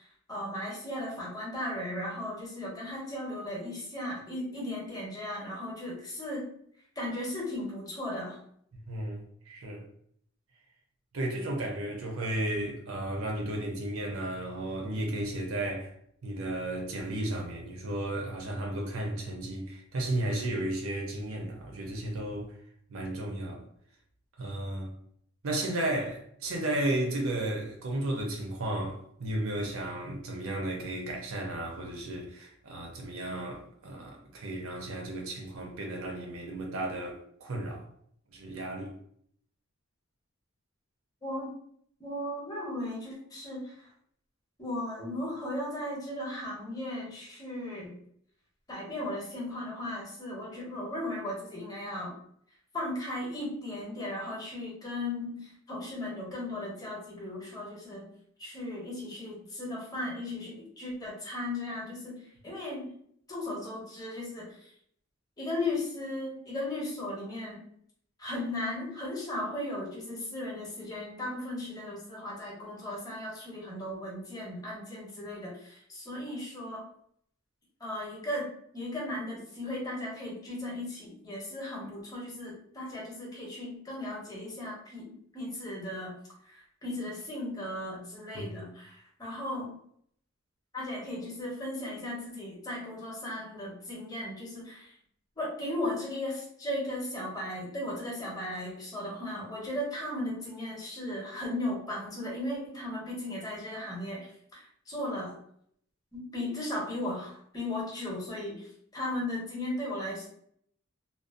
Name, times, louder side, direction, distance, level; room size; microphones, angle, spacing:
voice 1, 0.0-6.5 7.0-8.4 41.2-41.5 42.0-43.9 44.6-47.9 48.7-52.1 52.7-58.1 58.4-62.1 62.4-62.9 63.3-64.7 65.4-67.6 68.2-76.8 77.8-86.1 86.4-89.7 90.7-94.9 95.4-105.4 106.1-110.3, left 1 dB, 20° left, 0.8 m, -36 dB
voice 2, 8.7-9.8 11.1-15.9 16.2-22.5 22.9-23.6 24.4-24.9 25.4-37.8 38.3-38.9 88.3-88.5, right 1 dB, 80° right, 0.6 m, -34 dB
2.6 x 2.0 x 2.4 m
head